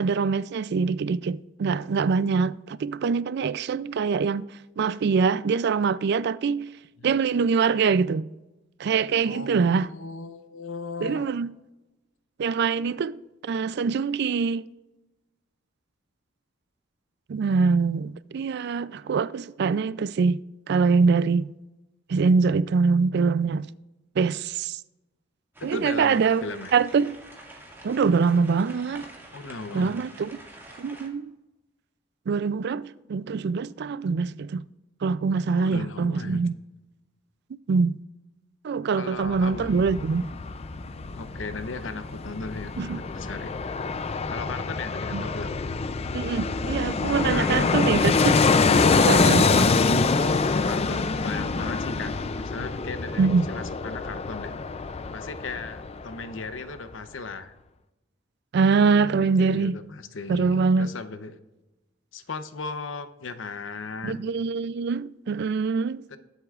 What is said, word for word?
Ada romance-nya sih dikit-dikit, nggak nggak banyak, tapi kebanyakannya action kayak yang mafia, dia seorang mafia tapi dia melindungi warga gitu. Kayak kayak gitulah. Jadi Oh, men- yang main itu eh, Song Joong Ki. Nah, iya, aku aku sukanya itu sih. Kalau yang dari Vincenzo itu memang filmnya best. Ini itu udah kakak lama ada filmnya. kartun? Udah udah lama banget, Oh, udah lama udah lama banget. tuh. Mm-mm. dua ribu berapa? tujuh belas atau delapan belas gitu. Kalau aku nggak salah Oh, ya, udah kalau nggak lama ya. salah. Hmm. Oh, kalau kakak Kalau mau nonton apa? boleh tuh. Oke, nanti akan aku tonton ya, aku cari. Kalau kartun ya tadi kata bilang. Mm-mm. Iya, aku mau nanya kartun nih. Tadi kan mau Kartun banyak banget sih kan. Misalnya mungkin dari kecil Mm-mm. suka ada kartun deh. Pasti kayak Tom and Jerry itu udah pasti lah. Ah, Tom Tom and and Jerry itu Jerry. udah pasti. Seru banget. Terus habis itu SpongeBob ya kan. Mm-mm. Mm-mm.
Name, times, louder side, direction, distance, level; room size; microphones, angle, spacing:
voice 1, 0.0-4.5 4.8-6.7 7.0-8.3 8.8-9.9 11.0-11.5 12.4-14.7 17.3-21.5 22.1-23.7 24.2-24.8 25.6-27.2 27.8-29.1 29.7-30.4 30.8-31.3 32.3-34.6 35.0-36.5 37.7-38.0 38.6-40.3 42.8-43.0 45.1-45.2 46.1-48.4 49.1-49.7 53.2-53.5 58.5-59.8 60.3-60.9 64.0-66.2, right 5 dB, 60° right, 0.4 m, -24 dB
voice 2, 9.2-11.3 25.6-26.8 29.3-29.9 35.5-36.4 38.9-39.7 41.1-43.5 44.3-45.5 47.3-47.5 50.4-52.1 52.4-54.6 55.1-57.5 59.1-61.4 62.1-64.3 66.1-66.2, left 4 dB, 85° left, 0.8 m, -37 dB
sound 1, 25.5-31.1, right 1 dB, 10° right, 2.0 m, -46 dB
Fixed-wing aircraft airplane, 39.3-56.2 56.5-56.6, left 4 dB, 35° left, 0.4 m, -25 dB
20.5 x 7.9 x 2.4 m
head